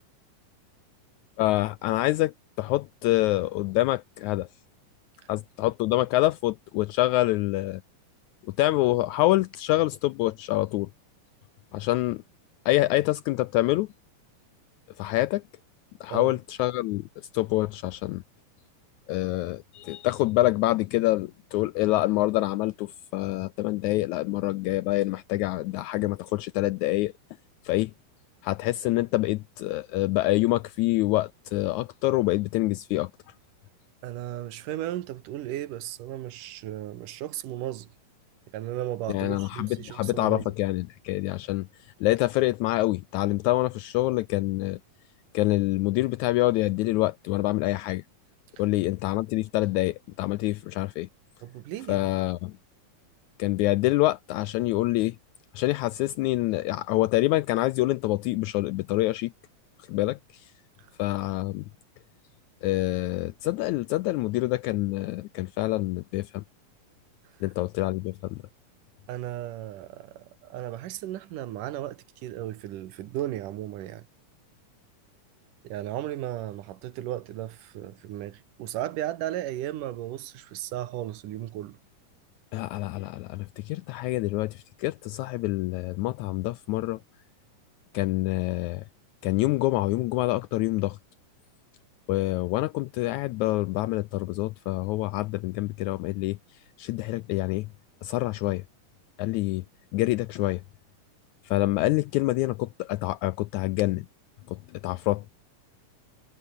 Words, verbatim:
فانا عايزك تحط آه، قدامك هدف. عايز تحط قدامك هدف وت- وتشغل ال... وتعمل، وحاول تشغل ستوب واتش على طول، عشان اي اي تاسك انت بتعمله في حياتك اه. حاول تشغل ستوب واتش، عشان آه، ت- تاخد بالك بعد كده، تقول ايه، لا النهارده انا عملته في آه، ثماني دقايق، لا المره الجايه بقى انا محتاجه ده حاجه ما تاخدش ثلاث دقايق. فايه، هتحس ان انت بقيت آه، بقى يومك فيه وقت آه، اكتر، وبقيت بتنجز فيه اكتر. انا مش فاهم اوي انت بتقول ايه، بس انا مش مش شخص منظم. يعني انا ما يعني انا بعتبرش نفسي حبيت شخص حبيت منظم. اعرفك يعني الحكايه دي، عشان لقيتها فرقت معايا قوي، اتعلمتها وانا في الشغل. كان كان المدير بتاعي بيقعد يعدي لي الوقت وانا بعمل اي حاجه، يقول لي انت عملت دي في ثلاث دقايق، انت عملت دي في مش عارف ايه. طب ليه يعني؟ فكان بيعدي لي الوقت عشان يقول لي ايه، عشان يحسسني ان يعني هو تقريبا كان عايز يقول لي انت بطيء بشر... بطريقه شيك، خد بالك. ف آه، تصدق تصدق المدير ده كان كان فعلا بيفهم اللي انت قلت لي عليه، بيفهم ده. انا انا بحس ان احنا معانا وقت كتير قوي في ال- في الدنيا عموما يعني. يعني عمري ما ما حطيت الوقت ده في في دماغي، وساعات بيعدي عليا ايام ما ببصش في الساعة خالص اليوم كله. لا لا لا لا، انا افتكرت حاجه دلوقتي، افتكرت صاحب المطعم ده في مره، كان كان يوم جمعه، ويوم الجمعه ده اكتر يوم ضغط. و... وانا كنت قاعد ب... بعمل الترابيزات، فهو عدى من جنب كده وقام قال لي ايه، شد حيلك يعني ايه، اسرع شويه، قال لي جري ايدك شويه. فلما قال لي الكلمه دي انا كنت أتع... كنت هتجنن، كنت اتعفرت.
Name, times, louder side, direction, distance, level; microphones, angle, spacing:
voice 1, 1.4-4.5 5.3-7.8 8.4-10.9 11.7-12.2 12.6-13.9 15.0-15.4 16.0-18.2 19.1-27.1 27.6-27.9 28.4-33.1 39.1-44.8 45.3-48.0 48.6-51.1 51.9-52.5 53.4-55.2 55.5-59.3 59.8-60.5 61.0-61.7 62.6-66.4 67.4-68.4 82.5-87.0 87.9-88.9 89.2-91.0 92.1-97.7 98.0-98.6 99.2-99.6 99.9-100.6 101.4-104.1 104.5-105.3, left 18 dB, 80° left, 1.7 m, -26 dB
voice 2, 34.0-37.9 38.5-40.5 51.4-52.1 69.1-74.1 75.6-81.8, right 13 dB, 80° right, 2.7 m, -35 dB
omnidirectional pair, 3.8 m